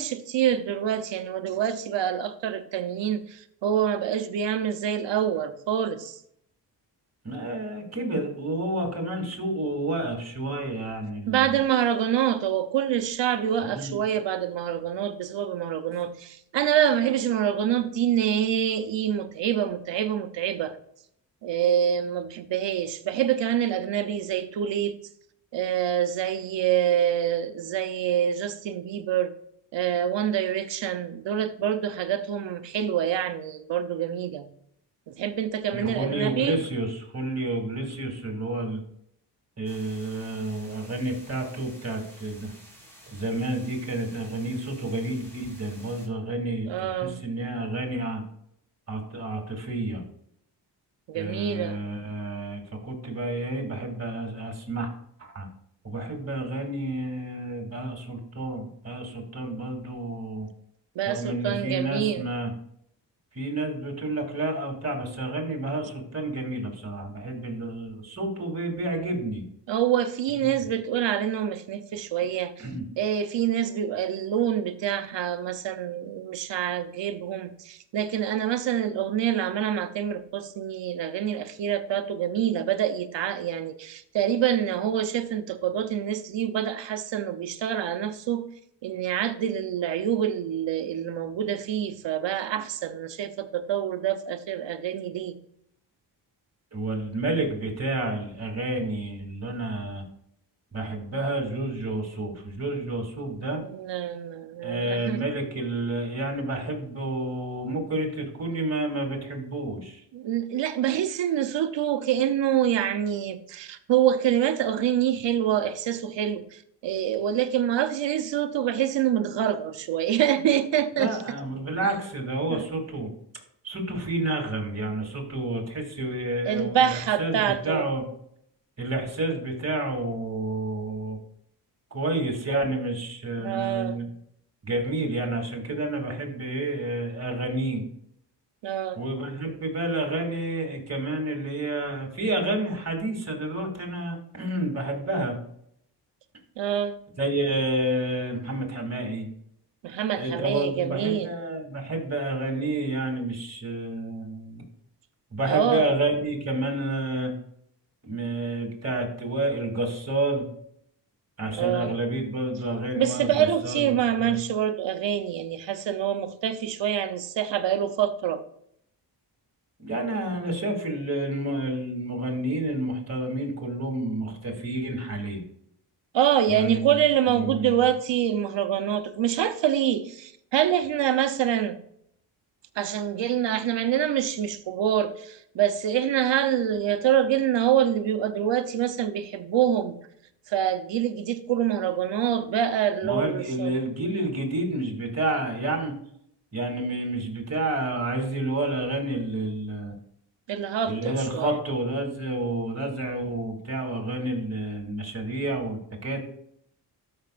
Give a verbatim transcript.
كتير دلوقتي يعني، ودلوقتي بقى الأكتر التانيين هو ما بقاش بيعمل زي الأول خالص. آه، كبر وهو كمان سوقه واقف شوية يعني. بعد المهرجانات هو كل الشعب يوقف شوية بعد المهرجانات بسبب المهرجانات. أنا بقى ما بحبش المهرجانات دي نهائي، متعبة متعبة متعبة. آه، ما بحبهاش. بحب كمان الأجنبي زي توليت، آه، زي آه، زي جاستن بيبر، وان دايركشن، دولت برضو حاجاتهم حلوة يعني، برضو جميلة. بتحب انت كمان خوليو الأجنبي؟ جليسيوس خوليو جليسيوس اللي هو ال- آه، الأغاني بتاعته بتاعت زمان دي كانت أغانيه صوته جميل جدا، برضه أغاني اه، تحس إن هي أغاني ع- عاط- عاطفية. جميلة. آه، فكنت بقى إيه بحب أس- أسمعها، وبحب أغاني آه، بهاء سلطان بهاء سلطان برضه. بقى رغم إن سلطان في ناس جميل. ما في ناس بتقول لك لا أو بتاع، بس أغاني بهاء سلطان جميلة بصراحة، بحب ال- صوته بي- بيعجبني. هو في ناس بتقول عليه انه مخنف شوية. آه، في ناس بيبقى اللون بتاعها مثلا مش عاجبهم. لكن انا مثلا الاغنية اللي عملها مع تامر حسني، الاغاني الاخيرة بتاعته جميلة، بدأ يتع يعني تقريبا ان هو شاف انتقادات الناس ليه، وبدأ حاسة انه بيشتغل على نفسه ان يعدل العيوب اللي اللي موجودة فيه، فبقى احسن. انا شايفة التطور ده في اخر اغاني ليه. هو الملك بتاع الأغاني اللي أنا بحبها جورج وسوف جورج وسوف ده لا- لا- آه، لا. ملك ال... يعني بحبه. ممكن انت تكوني ما ما بتحبوش. لا، بحس ان صوته كأنه يعني، هو كلمات اغانيه حلوة، احساسه حلو. إيه، ولكن ما اعرفش ليه صوته بحس انه متغرغر شوية. لا بالعكس، ده هو صوته صوته فيه نغم، يعني صوته تحسي آه، البحة الإحساس بتاعته. بتاعه الإحساس بتاعه كويس يعني، مش اه. م- جميل يعني. عشان كده أنا بحب إيه آه، أغانيه. اه. وبحب بقى الأغاني كمان اللي هي في أغاني حديثة دلوقتي أنا بحبها، اه. زي آه، محمد حماقي. محمد آه، ده حماقي برضه بحب جميل. بحب أغانيه يعني، مش آه، وبحب اه. أغاني كمان آه، م- بتاعت وائل جسار، عشان اه. أغلبية برضه أغاني بس وائل بقاله جسار كتير ما وبتاع. عملش برضو اغاني، يعني حاسة ان هو مختفي شوية عن الساحة بقاله فترة. يعني أنا شايف ال- الم- المغنيين المحترمين كلهم مختفيين حاليا اه، يعني يعني. كل اللي مش موجود دلوقتي المهرجانات، مش عارفة ليه. هل احنا مثلا عشان جيلنا احنا، مع اننا مش مش كبار، بس احنا هل يا ترى جيلنا هو اللي بيبقى دلوقتي مثلا بيحبوهم، فالجيل الجديد كله مهرجانات بقى اللي ما هو هو الج- ال- الشغل. الجيل الجديد مش بتاع يعني يعني م- مش بتاع عايز اللي هو الأغاني ال- ال- اللي الهابطة هي شوية. الخبط ورزع ورزع وبتاع، وأغاني ال- المشاريع والتكات.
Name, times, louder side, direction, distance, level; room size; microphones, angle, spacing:
voice 1, 0.0-6.2 11.3-20.7 21.4-25.0 25.5-29.3 29.7-34.5 35.1-36.6 46.7-47.3 51.1-51.8 60.9-62.3 69.7-72.5 73.0-88.4 88.8-95.4 103.6-105.2 110.1-121.1 122.5-122.7 126.5-127.9 133.4-134.1 138.6-139.0 146.6-147.0 149.8-151.3 155.4-155.9 161.5-162.0 163.0-168.4 176.1-181.8 182.8-190.0 190.5-193.8 200.5-201.6, right 10 dB, 80° right, 0.8 m, -26 dB
voice 2, 7.2-11.6 13.6-14.0 35.7-38.8 39.6-42.5 43.1-48.2 48.9-50.0 51.1-54.9 55.2-55.5 55.8-60.5 61.1-62.5 63.3-69.4 70.4-70.6 72.6-72.9 96.7-100.0 100.7-103.6 104.6-110.0 121.0-123.1 123.6-128.0 128.8-131.2 131.9-134.1 134.6-137.8 138.9-145.4 147.2-149.3 150.1-154.7 155.3-157.3 158.0-160.5 161.4-164.4 169.8-175.4 176.5-176.9 177.3-177.8 193.0-195.9 196.5-199.9 200.8-206.2, right 2 dB, 35° right, 2.8 m, -30 dB
sound 1, 39.6-46.1, equal, 5° left, 3.7 m, -51 dB
13.0 x 6.5 x 2.5 m
cardioid pair, 85°, 43 cm